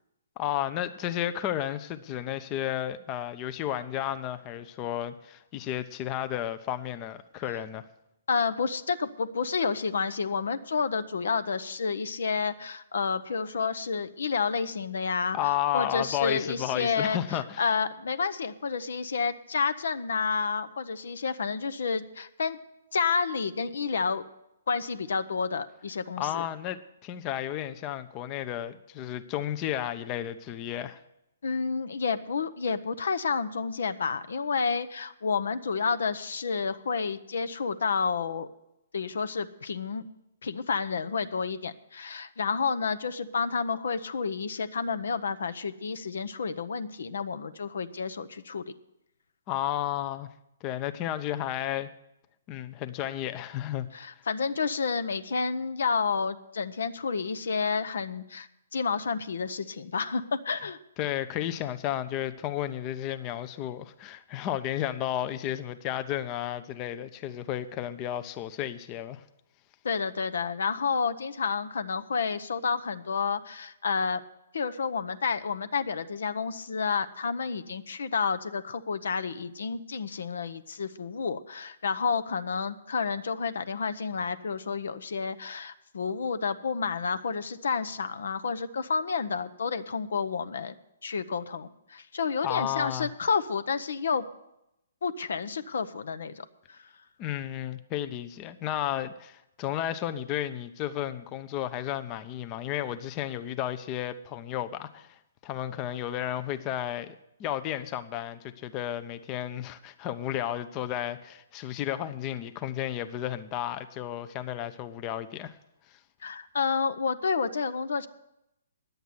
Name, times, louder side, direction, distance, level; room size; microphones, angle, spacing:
voice 1, 0.4-7.9 15.3-17.7 26.2-31.0 49.5-50.3 50.6-51.9 52.5-53.9 61.0-69.2 92.4-93.1 97.2-115.6 115.9-116.0, left 12 dB, 30° left, 0.6 m, -33 dB
voice 2, 8.3-15.4 15.7-22.6 22.9-24.2 24.7-26.5 31.4-38.5 38.9-40.0 40.4-48.7 53.9-60.8 69.8-74.2 74.5-90.7 91.0-94.3 95.0-96.8 116.2-118.1, left 5 dB, 65° left, 0.6 m, -30 dB
10.5 x 8.0 x 9.3 m
figure-of-eight pair, 130°, 0 cm